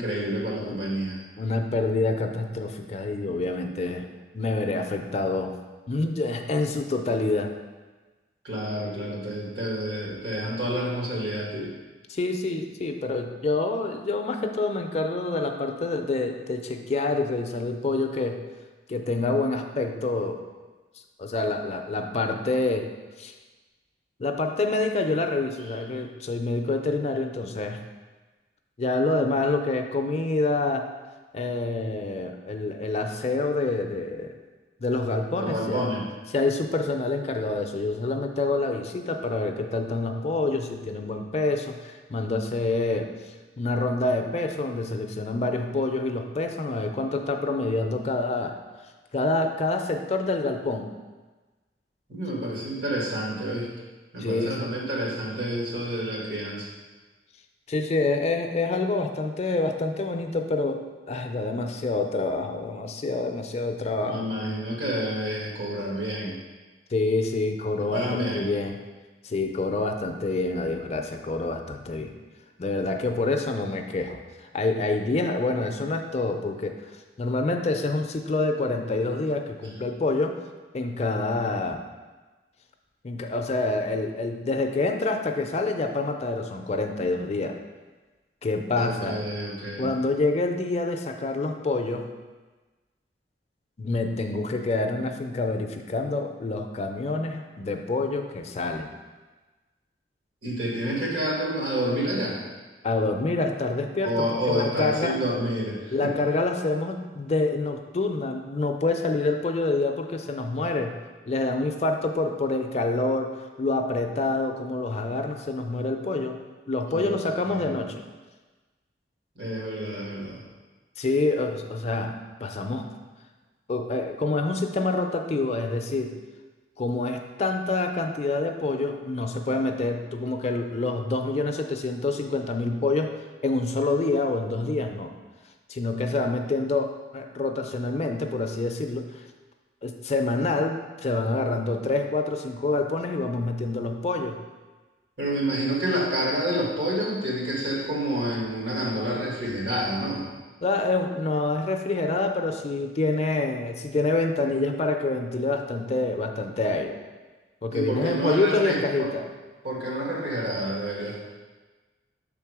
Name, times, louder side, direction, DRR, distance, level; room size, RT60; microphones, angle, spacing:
voice 1, 0.0-1.2 8.4-11.7 35.3-36.1 52.1-53.7 54.1-56.7 64.0-66.4 67.9-68.5 88.7-89.9 100.4-102.4 104.0-106.1 116.9-117.2 117.5-117.7 119.4-120.4 145.2-150.3 157.7-159.1 159.6-161.2, right 1 dB, 80° right, -3 dB, 1.7 m, -29 dB
voice 2, 1.4-4.1 4.3-5.5 5.9-7.5 12.1-18.4 18.9-20.4 21.2-22.9 23.2-23.3 24.2-27.8 28.8-30.9 31.3-34.3 34.8-35.8 36.3-43.1 43.6-48.6 49.1-50.9 54.2-54.6 57.7-64.3 66.9-68.8 69.2-72.1 72.6-76.8 77.2-80.4 80.7-81.8 83.0-87.6 88.4-89.2 89.8-92.1 93.8-98.9 102.8-105.1 105.9-110.9 111.3-116.4 116.7-118.0 121.0-122.9 123.7-126.1 126.8-133.1 133.4-135.1 135.7-139.2 139.8-144.4 150.6-157.0 157.6-159.2, left 3 dB, 40° left, 5 dB, 0.4 m, -27 dB
6.4 x 3.6 x 4.7 m, 1.2 s
head